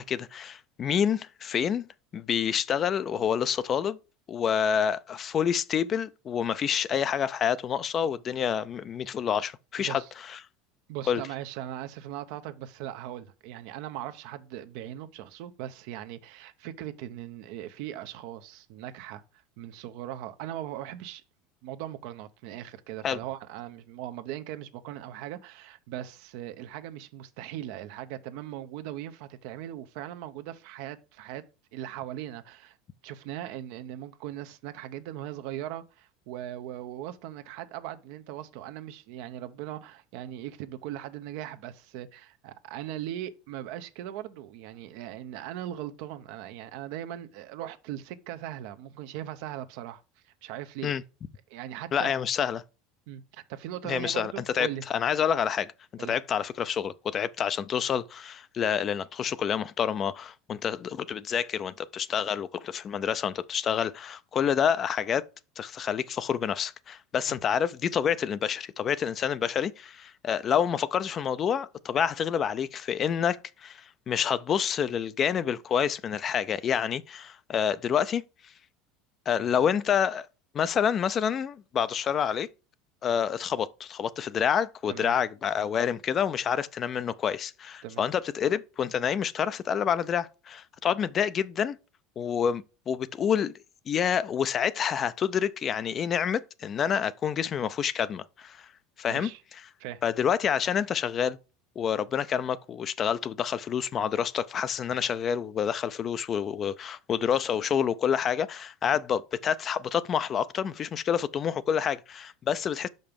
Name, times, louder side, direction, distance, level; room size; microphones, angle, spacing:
voice 1, 0.0-1.9 2.1-4.0 4.3-10.0 10.3-10.4 11.1-11.2 23.0-23.2 50.8-51.0 51.9-52.6 53.8-65.2 65.6-78.2 79.3-80.3 80.5-82.5 83.0-91.8 92.2-93.5 93.9-98.7 99.0-99.3 100.0-101.4 101.8-112.9, left 8 dB, 35° left, 0.4 m, -28 dB
voice 2, 9.8-10.1 10.9-19.2 19.6-21.2 21.6-31.4 31.7-32.8 33.0-51.0 51.5-52.1 53.1-54.8 56.0-56.2 84.9-85.2 87.8-88.0 99.1-99.4 99.8-100.0, right 12 dB, 70° right, 0.7 m, -39 dB
5.8 x 5.3 x 5.2 m
supercardioid pair, 115°, 0 cm